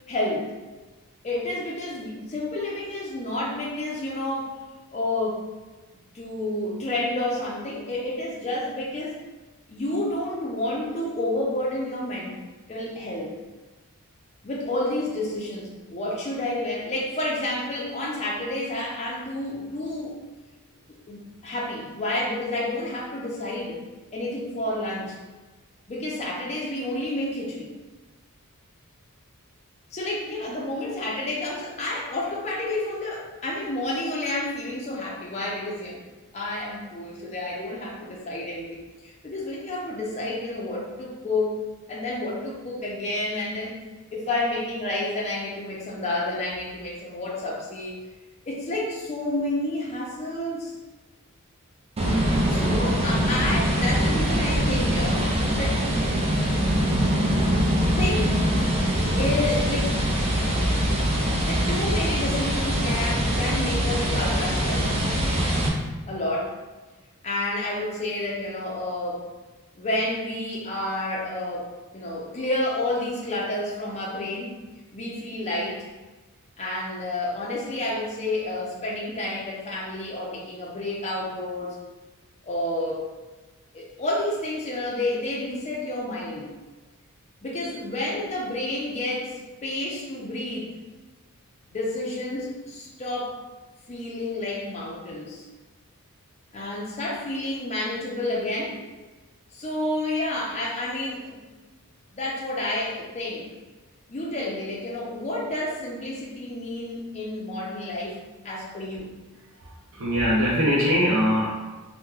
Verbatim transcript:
health. It is because simple living is not because, you know, uh, to trend or something. It, it is just because you don't want to overburden your mental health with all these decisions. What should I wear? Like, for example, on Saturdays, I am too, too happy. Why? Because I don't have to decide anything for lunch. Because Saturdays, we only make khichdi. So, like, you know, the moment Saturday comes, I automatically from the, I mean, morning only, I'm feeling so happy. Why? Because, you know, I am cool, so that I don't have to decide anything. Because when you have to decide, you know, what to cook, and then what to cook again, and then if I'm making rice, then I need to make some dal, then I need to make some what sabzi. It's like so many hassles. So, I, that's the thing I think, you know, that thing is, like, too many decisions can, can make us doubt ourselves a lot. And I would say that, you know, uh, when we are, uh, you know, clear all these clutters from our brain, we feel light. And uh, honestly, I would say uh, spending time with family or taking a break outdoors or all these things, you know, they, they reset your mind. Because when the brain gets space to breathe, decisions stop feeling like mountains and start feeling manageable again. So yeah, I, I mean that's what I think. You tell me, like, you know, what does simplicity mean in modern life as per you? Yeah, definitely. Uh,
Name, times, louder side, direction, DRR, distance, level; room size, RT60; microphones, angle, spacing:
voice 1, 0.1-0.5 1.2-4.6 4.9-5.5 6.1-9.2 9.7-12.4 12.7-13.4 14.4-20.2 21.1-23.8 24.1-25.2 25.9-27.7 29.9-36.0 36.3-41.6 41.9-43.8 44.1-48.0 48.5-50.7 52.5-55.8 58.0-58.6 59.1-60.0 61.4-65.0 66.1-66.6 67.2-69.3 69.8-74.5 74.9-75.9 76.6-81.8 82.4-83.1 83.7-86.5 87.4-90.7 91.7-93.4 93.9-95.4 96.5-98.8 99.5-101.4 102.1-103.5 104.1-108.2 108.4-109.1, left 1 dB, 30° left, -4 dB, 0.5 m, -30 dB
sound 1, 52.0-65.7, equal, 25° right, 0.5 m, -23 dB
voice 2, 109.5-111.5, equal, 70° right, -6 dB, 0.6 m, -22 dB
2.9 x 2.2 x 3.6 m, 1.2 s
head